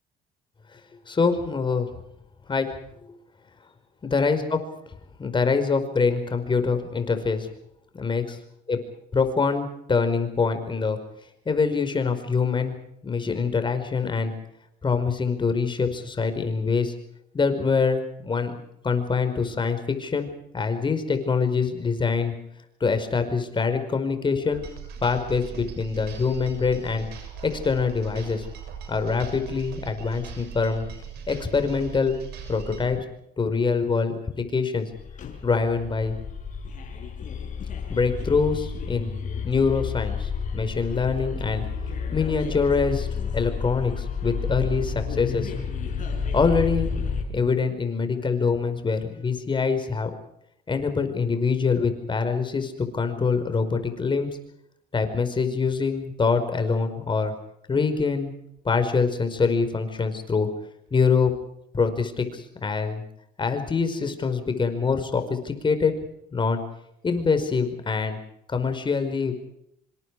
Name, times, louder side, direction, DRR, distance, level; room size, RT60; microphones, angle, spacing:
voice 1, 1.1-1.9 2.5-2.7 4.0-4.6 5.2-7.5 7.9-8.4 8.7-8.8 9.1-11.0 11.4-12.8 13.0-14.3 14.8-16.9 17.3-18.5 18.8-20.3 20.5-22.3 22.8-24.6 25.0-27.1 27.4-28.4 28.9-30.8 31.3-32.2 32.5-33.0 33.4-34.9 35.4-36.2 37.9-39.1 39.4-41.6 42.1-45.5 46.3-47.0 47.3-50.1 50.7-54.3 54.9-57.3 57.7-58.3 58.6-60.5 60.9-61.3 61.7-63.0 63.4-65.9 66.3-66.6 67.0-68.2 68.5-69.3, left 5 dB, 30° left, 8 dB, 5.0 m, -24 dB
sound 1, 24.5-32.8, right 6 dB, 75° right, 6.9 m, -39 dB
sound 2, 34.9-47.2, left 5 dB, 50° left, 6.3 m, -31 dB
27.0 x 25.5 x 4.9 m, 0.77 s
cardioid pair, 110°, 17 cm